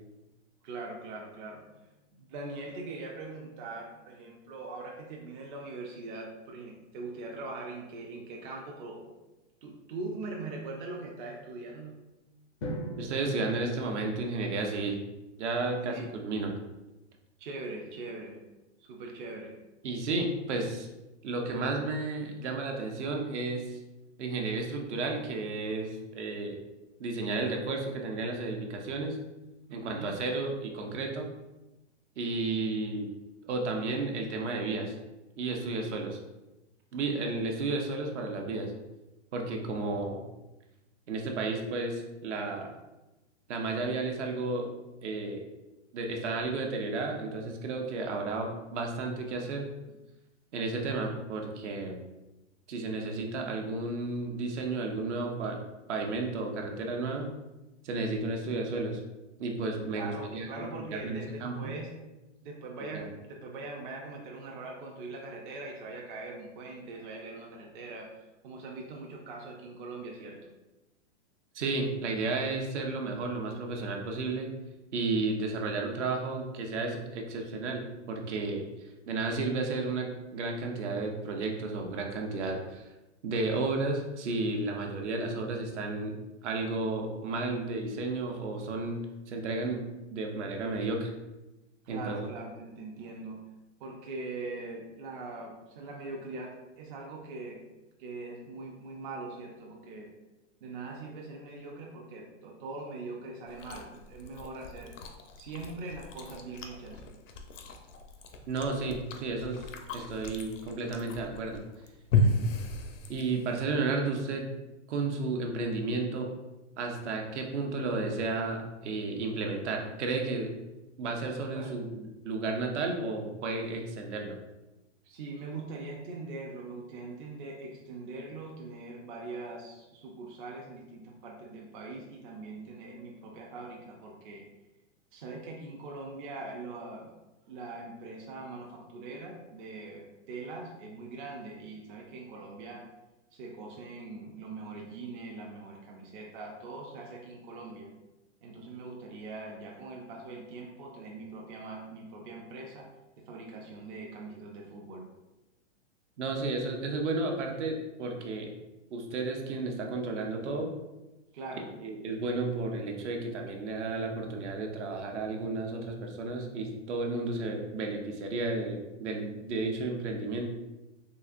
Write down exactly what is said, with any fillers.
Claro, claro, claro. Daniel, te quería preguntar, por ejemplo, ahora que termines la universidad, por ejemplo, ¿te gustaría trabajar en qué, en qué campo? Pero, ¿tú, tú me, me recuerdas lo que estás estudiando? Estoy estudiando en este momento ingeniería civil. Ya casi Eh, culmino. chévere, chévere, súper chévere. Y sí, pues lo que más me llama la atención es la ingeniería estructural, que es eh, diseñar el refuerzo que tendrían las edificaciones en cuanto a Ujú. acero y concreto, y o también el tema de vías y estudio de suelos. Vi- El estudio de suelos para las vías, porque como en este país, pues la, la malla vial es algo, eh, de- está algo deteriorada, entonces creo que habrá bastante que hacer en ese tema, porque si se necesita algún diseño, algún nuevo pa- pavimento o carretera nueva, se necesita un estudio de suelos. Y pues me Claro, gustaría claro, porque desarrollarme en de- ese campo. después, después vaya, Dale. después vaya, vaya a cometer un error al construir la carretera y se vaya a caer un puente, se vaya a caer una carretera, como se han visto muchos casos aquí en Colombia, ¿cierto? Sí, la idea es ser lo mejor, lo más profesional posible y desarrollar un trabajo que sea ex- excepcional, porque de nada sirve hacer una gran cantidad de proyectos o gran cantidad de obras si la mayoría de las obras están algo mal de diseño o son, se entregan de manera mediocre. Claro, Entonces, claro, te, te entiendo. Porque la, o sea, la mediocridad es algo que, que es muy, muy malo, ¿cierto? Porque de nada sirve ser mediocre porque to- todo lo mediocre sale mal. Es mejor hacer siempre las cosas bien hechas. no, sí, sí, eso es- estoy completamente de acuerdo. Y, parcero Leonardo, usted con su emprendimiento, ¿hasta qué punto lo desea eh, implementar? ¿Cree que va a ser solo en su lugar natal o puede extenderlo? Sí, me gustaría extenderlo, me gustaría entender, extenderlo, tener varias sucursales en distintas partes del país y también tener mi propia fábrica, porque sabes que aquí en Colombia lo- la empresa manufacturera de telas es muy grande y sabes que en Colombia se cosen los mejores jeans, las mejores camisetas, todo se hace aquí en Colombia. Entonces me gustaría ya con el paso del tiempo tener mi propia, ma- mi propia empresa de fabricación de camisetas de fútbol. No, sí, eso, eso es bueno, aparte porque usted es quien está controlando todo. eh, Claro, eh, Es bueno por el hecho de que también le da la oportunidad de trabajar a algunas otras personas y todo el mundo se beneficiaría de, del- de dicho emprendimiento.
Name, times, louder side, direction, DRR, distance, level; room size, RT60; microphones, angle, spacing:
voice 1, 0.6-1.8 2.1-9.1 9.6-11.9 15.8-16.1 17.4-18.4 18.8-19.5 29.7-30.2 59.9-61.9 62.4-70.5 91.8-93.4 93.8-97.6 98.0-100.1 100.6-104.9 105.4-107.0 121.5-121.7 125.0-134.5 135.1-137.1 137.5-142.9 143.3-147.9 148.4-152.9 153.2-155.1 158.6-158.7 161.3-161.7, right 3 dB, 45° right, 0 dB, 0.5 m, -42 dB
Drum, 12.6-14.7, right 1 dB, 25° left, 0.3 m, -40 dB
voice 2, 13.0-15.0 15.4-16.6 19.8-20.9 21.2-23.8 24.2-26.6 27.0-29.2 29.7-31.3 32.2-33.1 33.4-34.9 35.4-36.2 36.9-38.7 39.3-40.2 41.1-42.7 43.5-44.7 45.0-45.4 45.9-49.7 50.5-52.0 52.7-55.6 55.9-57.3 57.8-59.0 59.4-61.7 62.9-63.0 71.5-74.5 74.9-78.6 79.1-82.9 83.2-86.2 86.4-89.0 89.3-89.8 90.1-91.1 91.9-92.2 108.5-109.6 109.9-111.6 113.1-114.5 114.9-116.3 116.8-120.5 121.0-124.4 156.2-158.5 158.9-160.7 161.8-170.5, right 3 dB, 70° right, 2 dB, 0.8 m, -32 dB
Chewing mastication, 103.5-113.6, left 2 dB, 85° left, 0.7 m, -34 dB
3.9 x 2.9 x 2.5 m, 1.0 s
hypercardioid pair, 155°, 37 cm